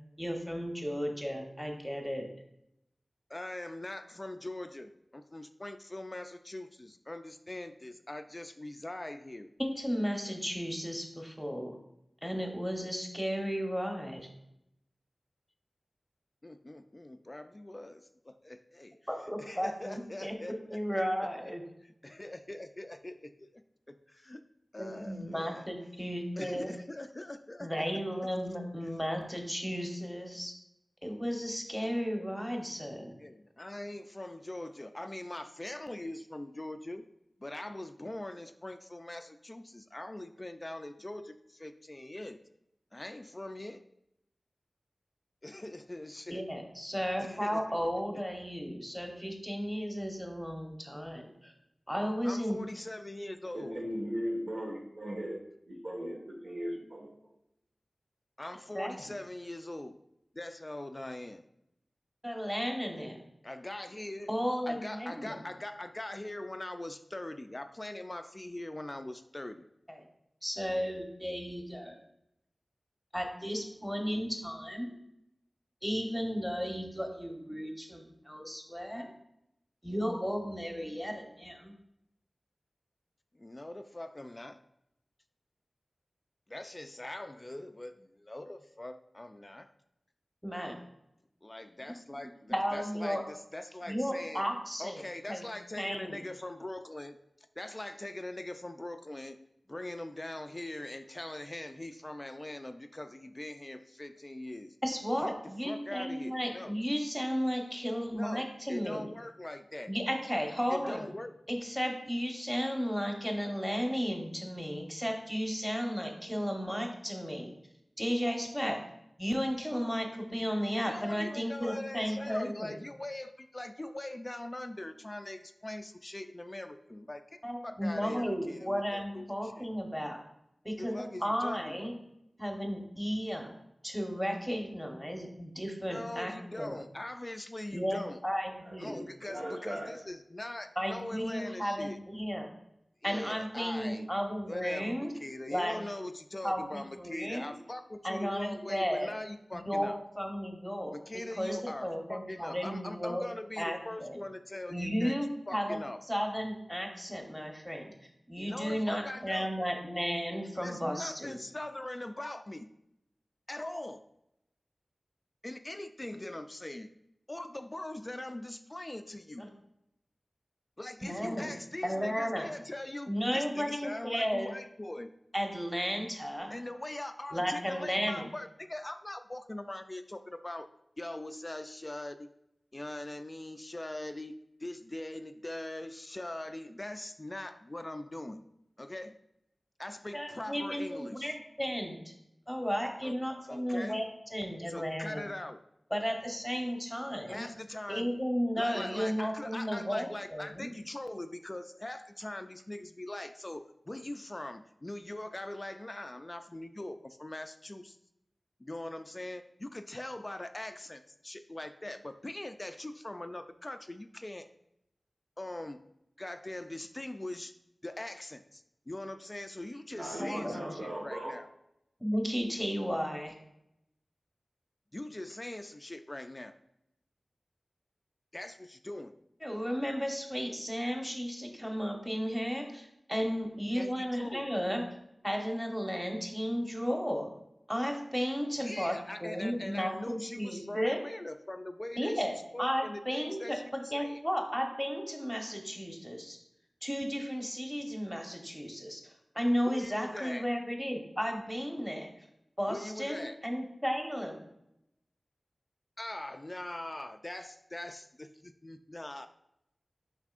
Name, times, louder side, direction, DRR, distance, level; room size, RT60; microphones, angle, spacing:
voice 1, 0.2-2.2 9.6-11.8 12.2-14.2 19.1-20.3 20.7-21.6 24.8-26.7 27.6-30.5 31.0-33.1 46.3-51.5 51.9-52.6 58.7-58.9 62.2-63.2 64.3-65.4 69.9-70.0 70.4-72.0 73.1-74.9 75.8-79.1 79.8-81.7 90.4-90.8 92.5-93.2 93.9-95.0 95.3-95.4 95.8-96.2 104.8-109.1 109.9-111.1 111.5-117.5 118.0-118.8 119.2-122.7 127.4-130.2 130.6-130.9 131.2-131.9 132.4-133.5 133.8-136.3 136.6-136.8 137.7-139.1 140.8-142.5 143.0-145.1 145.5-145.8 146.4-147.5 148.0-149.1 149.5-151.0 151.4-153.2 153.6-154.2 154.7-155.8 156.1-157.9 158.3-161.4 169.4-169.5 171.0-171.5 171.8-172.5 173.1-174.5 175.3-176.5 177.3-178.2 190.1-192.1 192.5-195.2 195.9-197.5 197.9-200.7 220.2-220.6 222.0-223.3 229.4-234.8 235.2-237.3 237.7-241.0 242.0-246.4 246.8-249.0 249.3-252.1 252.6-254.4, equal, ahead, 2 dB, 1.0 m, -34 dB
voice 2, 3.3-9.5 16.4-18.9 19.4-21.5 21.8-23.6 23.9-24.4 24.7-25.7 26.4-27.9 28.2-28.3 28.8-28.9 33.2-37.0 37.4-42.4 42.9-43.8 45.4-46.4 47.2-47.8 52.2-53.8 58.4-60.0 60.3-61.4 63.4-64.3 64.7-69.7 83.3-84.6 86.5-89.7 91.4-94.5 94.8-97.2 97.6-99.4 99.7-104.8 105.2-105.4 105.6-106.8 108.1-110.0 110.7-111.4 120.8-127.2 127.6-129.7 130.8-131.9 135.8-138.2 138.8-142.0 143.0-144.1 144.5-150.0 150.9-155.2 155.5-156.0 158.4-159.5 160.6-162.7 163.5-164.0 165.4-166.9 167.3-169.5 170.8-175.1 176.5-180.7 181.0-182.3 182.7-184.3 184.6-188.4 188.8-189.2 189.8-191.3 193.0-193.2 193.5-194.1 194.7-195.6 197.3-198.1 198.6-208.0 208.6-214.4 215.4-215.8 216.2-217.5 217.8-221.5 224.9-226.5 228.3-229.1 233.7-234.5 238.6-244.2 249.7-250.4 252.7-253.4 256.0-259.3, left 1 dB, 30° left, 9 dB, 0.3 m, -42 dB
voice 3, 53.5-57.3 138.6-138.8 139.3-139.9 219.9-221.4, equal, 75° right, 0 dB, 1.4 m, -38 dB
7.0 x 5.6 x 2.5 m, 0.80 s
wide cardioid pair, 75°, 0 cm